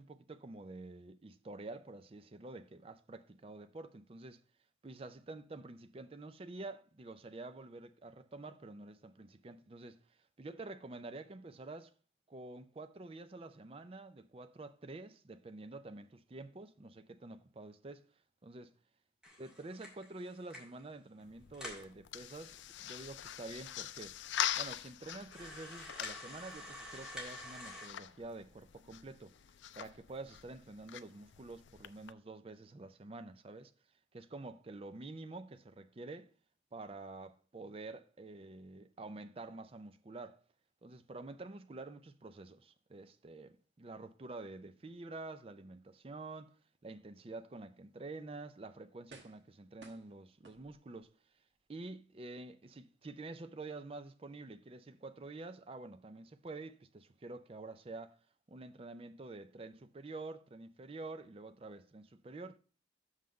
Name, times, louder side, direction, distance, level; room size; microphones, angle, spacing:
voice 1, 0.0-4.4 4.8-11.9 12.3-18.1 18.4-18.7 19.4-24.2 24.6-29.3 29.7-33.7 34.1-36.3 36.7-40.4 40.8-46.6 46.8-51.1 51.7-58.2 58.5-62.6, right 2 dB, 30° right, 0.4 m, -48 dB
sound 1, 19.2-20.8 21.2-21.3 21.5-21.9 22.6-22.7 22.9-23.0 23.7-23.8 24.3-24.4 25.1-27.9, left 1 dB, 5° right, 1.8 m, -48 dB
sound 2, 21.2-32.1, left 11 dB, 80° left, 0.4 m, -43 dB
sound 3, 49.1-49.5 49.8-51.1 51.6-51.7, right 3 dB, 75° right, 1.2 m, -58 dB
6.4 x 5.7 x 5.1 m
head